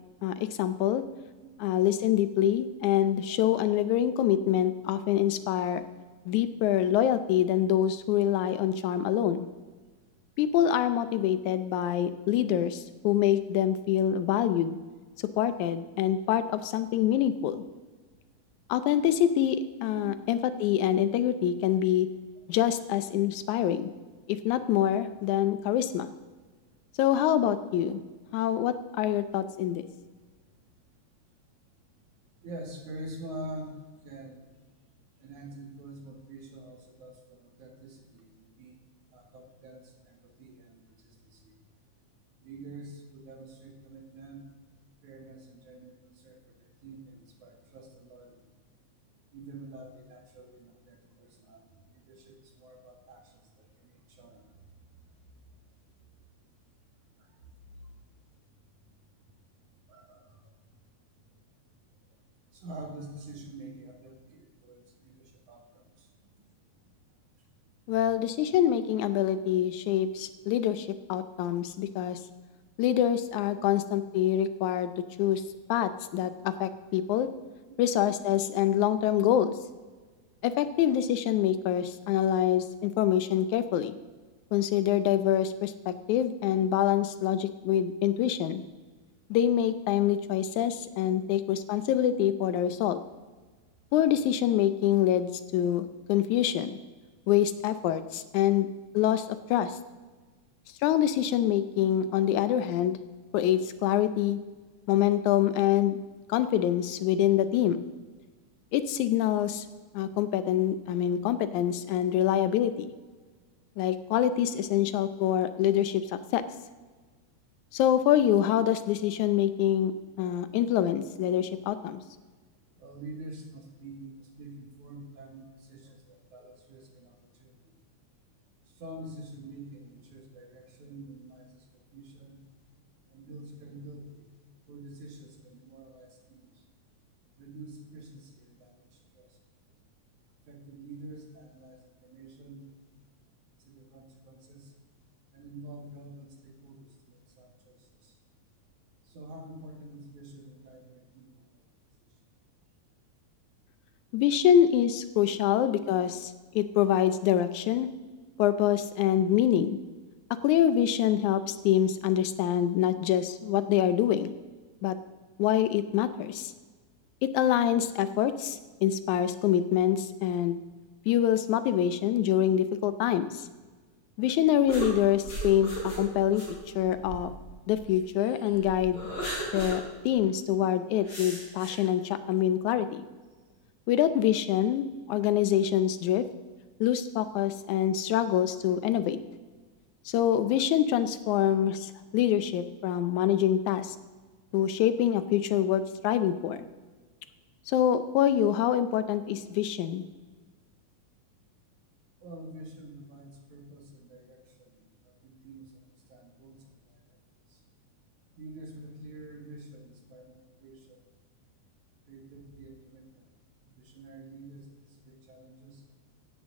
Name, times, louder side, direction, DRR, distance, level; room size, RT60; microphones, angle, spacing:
voice 1, 0.2-1.0 1.6-5.8 6.3-9.5 10.4-14.8 15.4-17.6 18.7-22.1 22.5-23.9 24.3-26.1 27.0-28.0 28.3-29.8 67.9-72.2 72.8-74.9 75.2-75.4 75.7-77.3 77.8-79.5 80.4-84.0 84.5-88.6 89.3-93.0 93.9-96.8 97.3-98.7 98.9-99.8 100.8-103.0 103.3-104.4 104.9-106.0 106.3-107.8 108.7-109.7 109.9-112.9 113.8-116.0 116.3-116.4 117.7-119.9 120.2-122.0 154.1-157.9 158.4-159.8 160.4-164.3 164.8-165.0 165.4-166.5 167.2-170.6 171.1-173.5 174.2-176.4 176.8-177.3 177.7-179.1 179.5-183.0 183.9-186.2 186.8-189.2 190.1-194.0 194.5-196.6 197.7-200.0, left 11 dB, 90° left, 12 dB, 2.2 m, -25 dB
voice 2, 32.4-34.5 35.2-38.8 39.1-41.6 42.4-44.5 45.0-48.4 49.3-54.7 55.5-55.6 57.2-57.5 57.7-58.1 59.3-59.4 59.9-60.8 61.2-61.4 62.1-62.2 62.5-67.0 67.4-67.5 72.5-72.7 73.6-73.7 77.7-77.8 100.0-100.2 122.8-127.7 128.7-132.4 133.1-134.2 134.7-136.7 137.4-139.4 140.5-142.8 143.7-144.7 145.3-148.2 149.0-151.6 152.0-152.1 155.3-155.5 158.3-158.4 202.2-207.0 207.5-207.6 208.4-211.1 212.1-213.3 213.7-215.8, right 1 dB, 85° right, 2 dB, 3.3 m, -47 dB
sound 1, 174.7-178.0 178.5-179.8 180.2-180.3 181.0-181.7, right 1 dB, 40° left, 6.1 m, -36 dB
16.0 x 12.5 x 3.7 m, 1.4 s
omnidirectional pair, 3.3 m